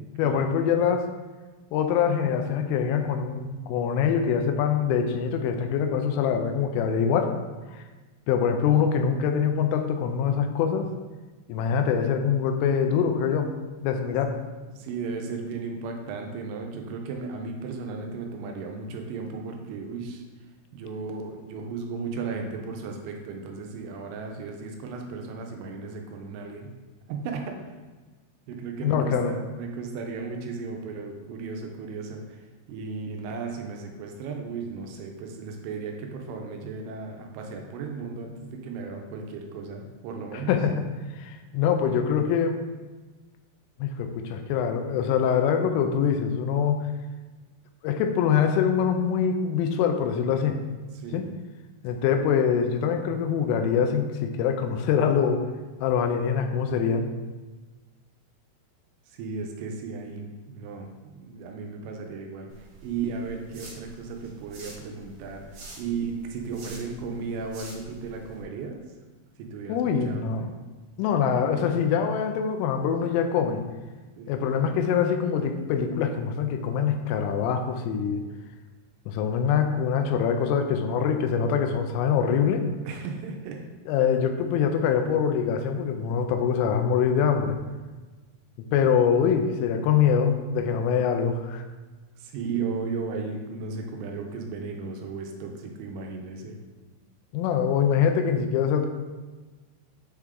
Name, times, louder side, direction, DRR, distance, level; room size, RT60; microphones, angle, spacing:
voice 1, 0.2-1.1 1.7-7.4 7.7-7.9 8.3-10.9 11.5-13.5 13.8-14.4 28.8-29.4 40.3-40.9 41.2-42.6 43.8-46.8 47.8-50.6 51.1-51.3 51.8-55.5 55.8-57.1 69.7-70.5 71.0-73.6 74.3-78.2 79.1-82.7 83.9-87.6 88.7-91.6 97.3-98.9, left 7 dB, 85° left, 5 dB, 3.1 m, -24 dB
voice 2, 14.7-20.2 20.7-26.7 27.1-27.6 28.5-32.2 32.7-40.5 51.0-51.3 59.1-65.5 65.8-68.9 69.4-70.5 74.2-74.5 82.9-83.6 88.8-88.9 92.2-96.6, right 4 dB, 90° right, 2 dB, 3.2 m, -35 dB
Salt Shaker, 62.5-68.4, right 2 dB, 70° right, 1.9 m, -47 dB
8.0 x 3.6 x 3.4 m, 1.3 s
omnidirectional pair, 5.7 m